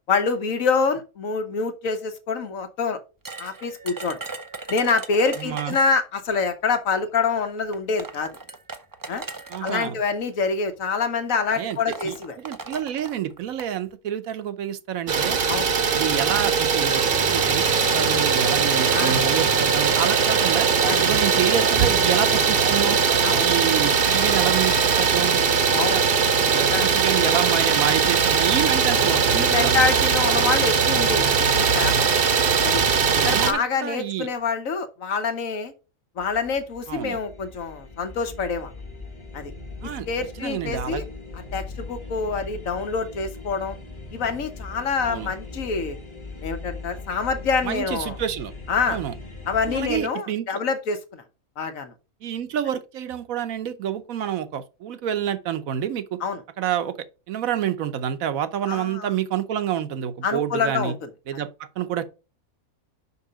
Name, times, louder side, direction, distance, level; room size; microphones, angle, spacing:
voice 1, 0.1-3.0 3.4-4.2 4.7-8.3 9.1-9.2 9.6-12.4 15.5-15.7 18.9-19.2 20.9-21.0 23.2-23.5 25.7-26.0 26.7-26.9 29.3-32.1 32.6-32.8 33.2-35.7 36.2-38.7 39.3-39.5 39.8-41.0 41.5-43.8 44.1-46.0 46.4-48.2 48.7-49.0 49.5-51.2 51.6-51.9 56.2-56.4 58.7-59.1 60.2-60.9, left 5 dB, 65° left, 1.4 m, -26 dB
sound 1, 3.3-6.0 7.1-7.2 7.7-9.9 10.8-11.0 11.3-11.4 11.7-13.7, right 3 dB, 30° right, 0.4 m, -38 dB
voice 2, 5.4-5.8 9.5-10.0 11.6-11.8 12.0-15.4 15.9-20.7 21.0-23.0 23.4-25.4 25.8-26.0 26.5-29.8 33.1-34.3 36.9-37.2 39.8-40.1 40.4-41.0 45.1-45.3 47.6-48.5 48.9-49.1 49.7-50.6 52.2-56.2 56.6-56.9 57.3-60.9 61.3-61.5 61.8-62.1, right 10 dB, 75° right, 1.1 m, -28 dB
Idling, 15.1-33.5, right 6 dB, 45° right, 0.9 m, -20 dB
sound 2, 36.2-50.0, left 3 dB, 20° left, 1.2 m, -39 dB
5.5 x 5.5 x 5.0 m
omnidirectional pair, 1.5 m